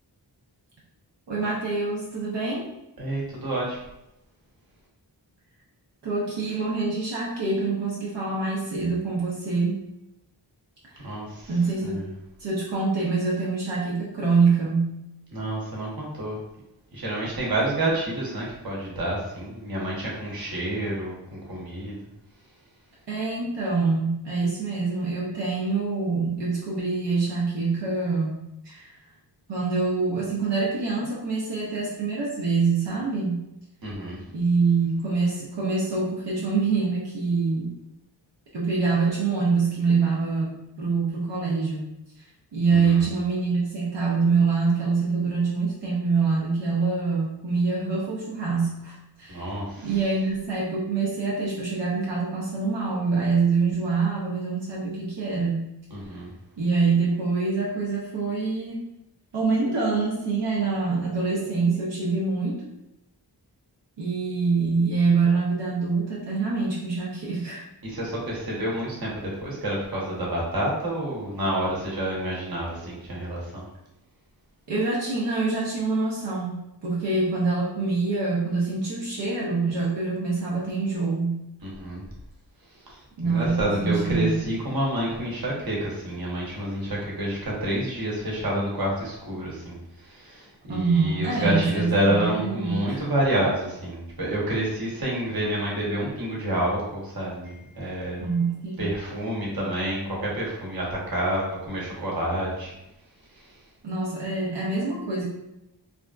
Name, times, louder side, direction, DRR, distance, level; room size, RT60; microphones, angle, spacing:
voice 1, 1.3-2.7 6.0-9.8 11.5-12.0 12.4-15.0 23.1-28.4 28.6-28.9 29.5-33.4 34.3-37.7 38.5-41.9 42.2-42.3 42.5-49.5 49.8-55.7 56.6-58.8 59.3-62.6 64.0-67.6 74.7-81.4 83.2-84.5 90.7-93.0 98.2-98.9 103.8-105.3, right 4 dB, 85° right, -5 dB, 0.7 m, -25 dB
voice 2, 3.0-3.8 11.0-11.5 11.8-12.0 15.3-16.4 16.9-22.0 33.8-34.2 42.7-43.0 49.3-50.0 55.9-56.3 67.8-73.6 81.6-82.0 82.7-98.2 98.8-102.7 103.3-103.6, right 1 dB, 55° right, -4 dB, 1.0 m, -28 dB
3.3 x 2.5 x 2.3 m, 0.87 s
wide cardioid pair, 90°, 42 cm